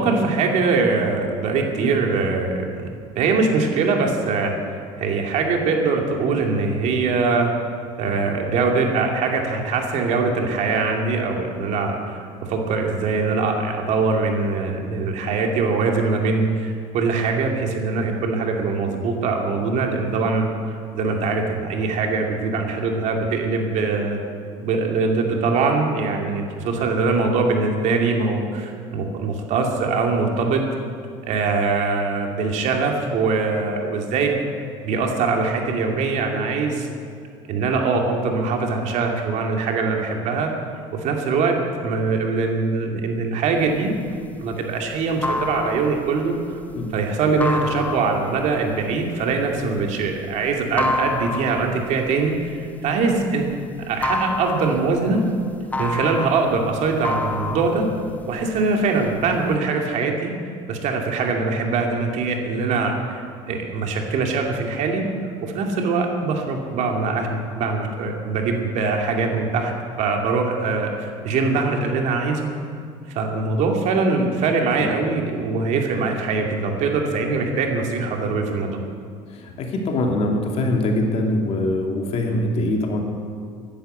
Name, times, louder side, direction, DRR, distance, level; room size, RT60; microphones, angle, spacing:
voice 1, 0.0-2.9 3.2-4.5 5.0-7.5 8.0-12.2 12.5-20.5 20.9-24.2 24.6-30.6 31.2-34.4 34.8-36.9 37.5-41.6 41.8-43.9 44.4-46.6 46.9-52.6 52.8-53.4 53.9-55.2 55.8-57.9 58.3-60.3 60.7-65.0 65.4-69.7 70.0-72.5 73.1-78.7, right 4 dB, 60° right, 2 dB, 2.5 m, -22 dB
sound 1, 43.7-53.5 53.8-58.6 58.9-59.5, left 2 dB, 10° left, 1.0 m, -28 dB
voice 2, 79.3-83.0, left 1 dB, 50° left, 2 dB, 2.6 m, -23 dB
14.0 x 10.0 x 8.0 m, 2.2 s
cardioid pair, 120°, 14 cm